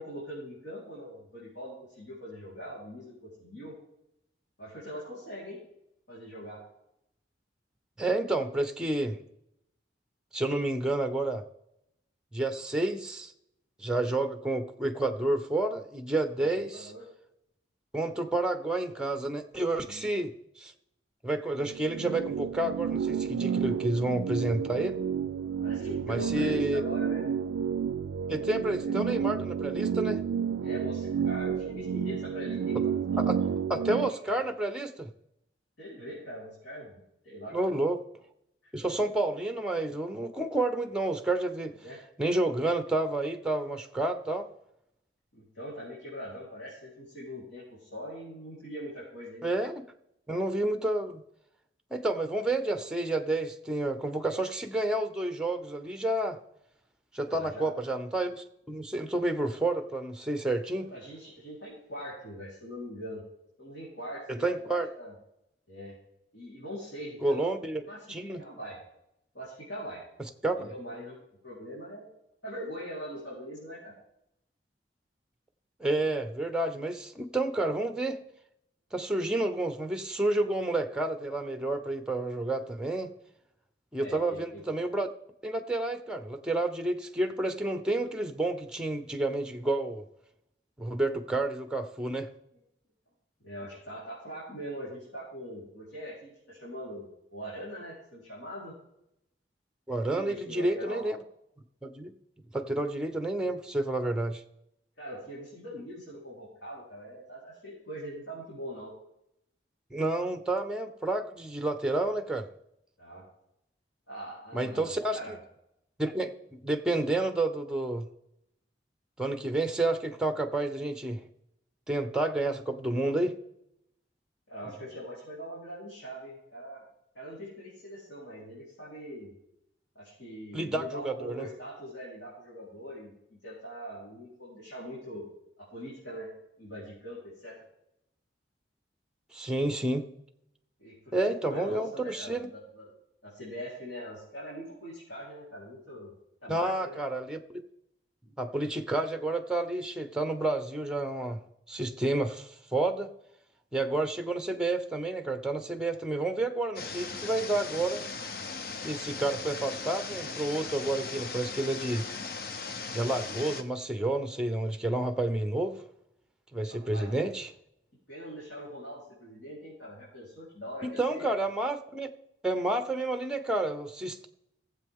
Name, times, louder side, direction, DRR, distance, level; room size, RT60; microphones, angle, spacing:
voice 1, 0.0-3.7 4.6-5.6 6.1-6.6 16.4-17.0 19.8-20.1 25.6-27.2 28.3-29.0 30.6-34.4 35.8-37.5 38.6-38.9 41.8-42.0 45.3-49.5 57.3-57.9 60.9-63.2 63.6-65.1 65.7-65.9 66.3-67.5 67.9-68.8 69.3-70.0 70.6-71.2 71.4-72.1 72.4-74.0 83.9-84.8 93.4-98.7 100.1-101.0 105.0-108.9 113.0-113.2 114.1-115.3 124.5-126.8 127.1-129.3 129.9-133.1 133.4-135.3 135.6-136.3 136.6-137.5 140.8-142.9 143.2-146.1 146.4-147.0 166.7-167.1 168.1-171.2, equal, 70° left, -7 dB, 4.1 m, -42 dB
voice 2, 8.0-9.2 10.3-11.4 12.3-13.3 13.8-16.9 17.9-20.7 21.2-25.0 26.1-26.8 28.3-30.2 33.3-33.4 33.7-35.1 37.5-38.0 38.7-41.7 42.2-44.5 49.4-49.8 50.3-51.2 51.9-56.4 57.1-60.9 64.4-64.9 67.2-67.8 68.1-68.4 70.4-70.7 75.8-78.2 78.9-83.1 83.9-85.1 85.4-90.0 90.8-92.3 99.9-101.2 101.8-102.1 102.5-104.4 109.9-112.5 114.5-115.4 116.0-118.1 119.2-121.2 121.9-123.4 130.5-131.5 139.3-140.1 141.1-142.5 146.5-147.6 148.4-151.4 151.7-153.1 153.7-158.0 158.8-162.1 162.9-165.8 166.5-167.5 171.0-172.1 172.4-174.3, right 2 dB, 5° right, 7 dB, 0.8 m, -30 dB
sound 1, 21.6-34.1, right 7 dB, 90° right, 0.3 m, -31 dB
sound 2, 156.8-163.6, left 4 dB, 55° left, 0.8 m, -38 dB
17.5 x 7.8 x 3.7 m, 0.80 s
head